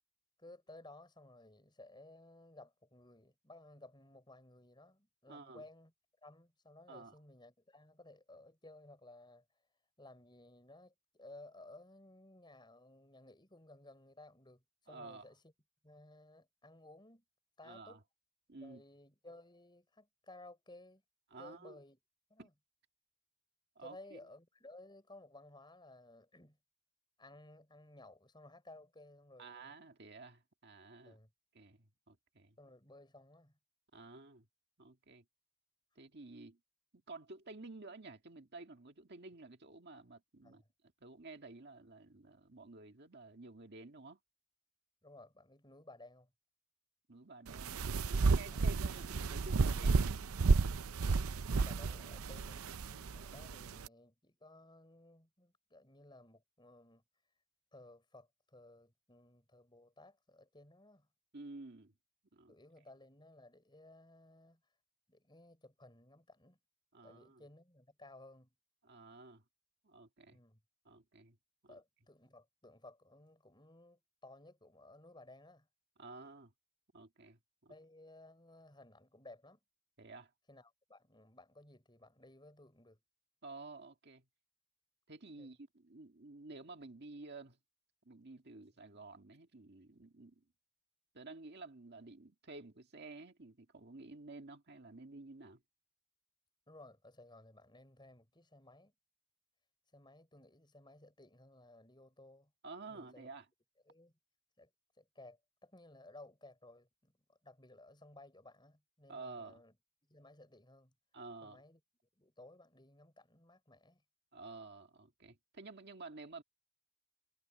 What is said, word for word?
Cứ tới đó xong rồi sẽ gặp một người, bắt gặp một vài người gì đó làm Ờ, quen thăm, sau đó thì ờ, xin về nhà người ta có thể ở chơi hoặc là làm gì đó, ờ, ở nhà nhà nghỉ cũng gần gần người ta cũng được, xong rồi ờ, sẽ xin ờ, ăn uống tá ờ, túc rồi ừm, chơi hát karaoke, chơi á, bời đó. Tôi ô thấy kê. ở ngoài đó có một văn hóa là ăn ăn nhậu xong rồi hát karaoke xong rồi À, thế à? À, ừ, kê, ô kê. xong rồi bơi xong á. À, ô kê. Thế thì còn chỗ Tây Ninh nữa nhỉ? Trong miền Tây còn có chỗ Tây Ninh là cái chỗ mà mà À, mà, ờ, tớ cũng nghe thấy là là là mọi người rất là nhiều người đến, đúng không? đúng rồi, bạn biết núi Bà Đen không? Núi Bà Đen, cũng nghe tên thôi, nói chung là nghe tên. Núi Bà Đen ở Tây Ninh, ở đó thì chỉ có kiểu như là một ờ, thờ Phật, thờ ừ, thờ Bồ Tát ở trên đó, đó. Ừm, ô Chủ yếu người kê. ta lên đó là để ờ, để chụp hình ngắm cảnh, tại vì ở À, trên đó là nó cao hơn. à, ô kê, Ừ. ô kê, ô Tại kê. tượng Phật tượng Phật cũng cũng to nhất cũng ở núi Bà Đen á. À, ô kê, ô Cái ờ, hình ảnh cũng đẹp lắm. thế à? Khi nào bạn bạn có dịp thì bạn đi với tôi cũng được. Ồ, ô kê. Thế thì, Ừ. ừm, nếu mà mình đi, ơ, mình đi từ Sài Gòn ấy thì, ừm, tớ đang nghĩ là là định thuê một cái xe ấy, thì thì cậu có nghĩ nên không? Hay là nên đi như nào? Đúng rồi, ở Sài Gòn thì bạn nên thuê một chiếc xe máy. Xe máy tôi nghĩ xe máy sẽ tiện hơn là đi ô tô. Vì Ờ, Sài thế Gòn à? thì sẽ sẽ sẽ kẹt, tất nhiên là ở đâu cũng kẹt rồi, đặc biệt là ở sân bay chỗ bạn á, nên là Ờ, xe máy sẽ tiện hơn. Xe ờ, máy thì buổi tối bạn đi ngắm cảnh mát mẻ. ờ, ô kê. Thế nhưng mà nhưng mà nếu mà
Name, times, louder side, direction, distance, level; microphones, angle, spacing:
voice 1, 0.4-5.9 6.2-9.4 10.0-15.4 15.8-17.2 17.6-18.0 18.6-21.0 21.4-22.0 22.3-22.5 23.8-26.6 27.2-29.7 31.0-31.3 32.6-33.6 40.4-40.6 45.0-46.3 48.5-48.7 49.8-50.0 51.5-57.0 57.7-61.1 62.5-64.6 65.1-66.6 67.0-68.5 70.3-70.6 71.7-75.7 77.7-79.6 80.5-83.0 85.4-85.5 88.8-88.9 96.7-98.9 99.9-102.5 102.9-103.3 103.9-104.1 104.6-104.7 105.0-109.7 110.1-110.9 111.4-111.8 112.2-114.0, left 2 dB, 20° left, 5.9 m, -58 dB
voice 2, 5.3-5.6 6.9-7.2 14.9-15.3 17.6-18.0 18.5-18.8 21.3-21.8 22.4-22.5 23.8-24.2 29.4-31.2 31.5-32.6 33.9-34.5 34.8-35.2 36.0-36.6 37.1-40.6 41.0-44.2 47.1-50.0 61.3-61.9 62.3-62.5 66.9-67.4 68.8-69.4 69.8-70.4 70.9-71.4 71.6-71.8 76.0-76.5 76.9-77.7 80.0-80.3 83.4-84.3 85.1-87.6 88.1-90.4 91.1-95.6 102.6-103.5 109.1-109.6 111.1-111.6 114.3-116.4, right 3 dB, 50° right, 1.9 m, -52 dB
sound 1, 47.5-53.9, right 4 dB, 80° right, 0.6 m, -32 dB
head